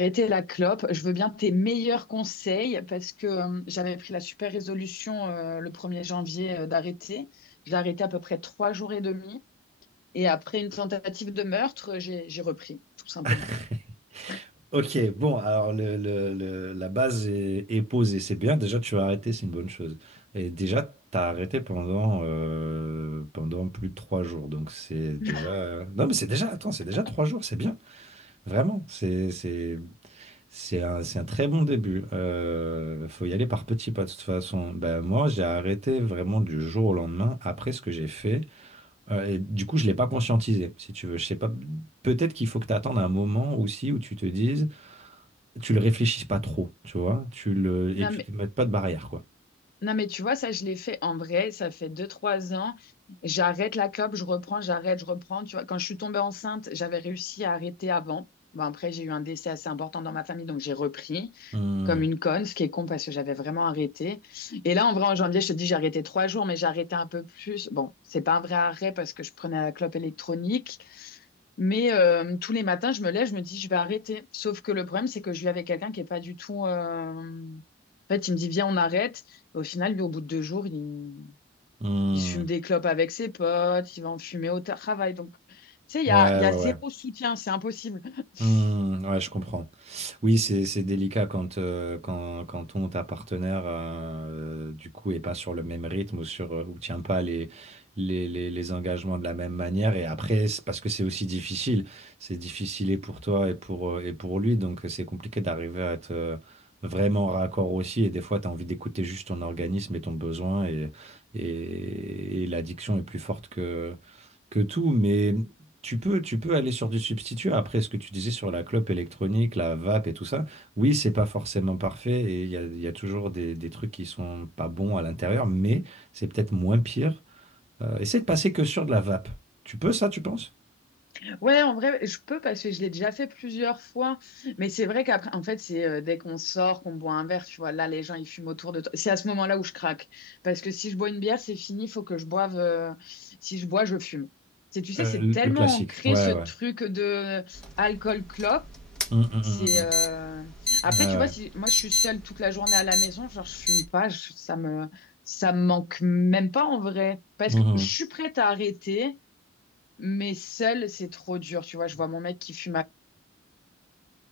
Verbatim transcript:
Arrêter la clope. Je veux bien tes meilleurs conseils parce que euh, j'avais pris la super résolution euh, le premier janvier euh, d'arrêter. J'ai arrêté à peu près trois jours et demi. Et après une tentative de meurtre, j'ai j'ai repris, tout simplement. Ok, bon, alors le, le- le- la base est, est posée. C'est bien, déjà tu as arrêté, c'est une bonne chose. Et déjà, tu as arrêté pendant, euh, pendant plus de trois jours. Donc c'est déjà... Non, mais c'est déjà, attends, c'est déjà trois jours, c'est bien. Vraiment, c'est, c'est, c'est un, c'est un très bon début. Il faut y aller par petits pas de toute façon. Ben, moi, j'ai arrêté vraiment du jour au lendemain après ce que j'ai fait. Euh, et du coup, je ne l'ai pas conscientisé, si tu veux. Je sais pas. Peut-être qu'il faut que tu attendes un moment aussi où tu te dises, tu le réfléchisses pas trop, tu vois, tu le, et Non, tu mais, te mets pas de barrière, quoi. non, mais tu vois, ça, je l'ai fait en vrai. Ça fait deux, trois ans. J'arrête la clope, je reprends, j'arrête, je reprends. Tu vois, quand je suis tombée enceinte, j'avais réussi à arrêter avant. Bon, après, j'ai eu un décès assez important dans ma famille, donc j'ai repris comme Hmm. une conne, ce qui est con parce que j'avais vraiment arrêté. Et là, en vrai, en janvier, je te dis, j'ai arrêté trois jours, mais j'ai arrêté un peu plus. Bon, c'est pas un vrai arrêt parce que je prenais la clope électronique. Mais euh, tous les matins, je me lève, je me dis, je vais arrêter. Sauf que le problème, c'est que je vis avec quelqu'un qui est pas du tout. euh, En fait, il me dit, viens, on arrête. Et au final, lui, au bout de deux jours, il... il se fume Hmm. des clopes avec ses potes, il va en fumer au travail. Donc, tu sais, il y a, il Ouais, y a ouais, ouais. zéro soutien, c'est impossible. Hmm, ouais, je comprends. Oui, c'est c'est délicat quand, euh, quand, quand ton ta partenaire euh, du coup est pas sur le même rythme ou sur ou tient pas les, les, les, les engagements de la même manière. Et après, c'est parce que c'est aussi difficile. C'est difficile et pour toi et pour, euh, et pour lui. Donc c'est compliqué d'arriver à être euh, vraiment raccord aussi. Et des fois, tu as envie d'écouter juste ton organisme et ton besoin. Et, et, et l'addiction est plus forte que, que tout. Mais tu peux, tu peux aller sur du substitut. Après, ce que tu disais sur la clope électronique, la vape et tout ça, oui, c'est pas forcément parfait et il y a, il y a toujours des, des trucs qui sont pas bons à l'intérieur, mais c'est peut-être moins pire. Euh, essaie de passer que sur de la vape. Tu peux ça, tu penses? Ouais, en vrai, je peux parce que je l'ai déjà fait plusieurs fois. Mais c'est vrai qu'après, en fait, c'est euh, dès qu'on sort, qu'on boit un verre, tu vois, là, les gens, ils fument autour de toi. C'est à ce moment-là où je craque. Parce que si je bois une bière, c'est fini, il faut que je boive. euh, Si je bois, je fume. C'est, tu sais, Euh, c'est le, le tellement classique. ancré ce Ouais, ouais. truc de alcool clope. Hum, hum, hum, C'est hum. euh, Après, tu Ouais, vois, ouais. si moi je suis seule toute la journée à la maison, genre je fume pas, je- ça me ça me manque même pas en vrai. Parce que je Mhm. suis prête à arrêter, mais seule, c'est trop dur. Tu vois, je vois mon mec qui fume à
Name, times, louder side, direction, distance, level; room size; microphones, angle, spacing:
voice 1, 0.0-7.3 7.7-9.4 10.1-12.8 13.1-13.4 14.3-14.4 25.2-25.5 47.9-48.2 49.8-52.8 53.2-58.2 58.5-61.6 61.9-71.2 71.6-77.6 78.1-79.2 79.5-81.3 82.1-85.3 85.9-88.6 131.1-144.3 144.7-148.6 149.4-155.0 155.3-159.2 160.0-162.8, left 5 dB, 50° left, 0.4 m, -28 dB
voice 2, 13.2-13.7 14.1-45.2 45.6-49.2 61.5-62.0 81.8-82.5 86.1-86.8 88.4-115.5 115.8-127.2 127.8-129.3 129.7-130.5 145.0-146.5 149.1-149.8 150.8-151.3 157.5-157.9, right 1 dB, 35° right, 0.7 m, -28 dB
sound 1, 147.5-153.8, left 3 dB, 5° left, 0.8 m, -28 dB
3.1 x 2.2 x 3.3 m
head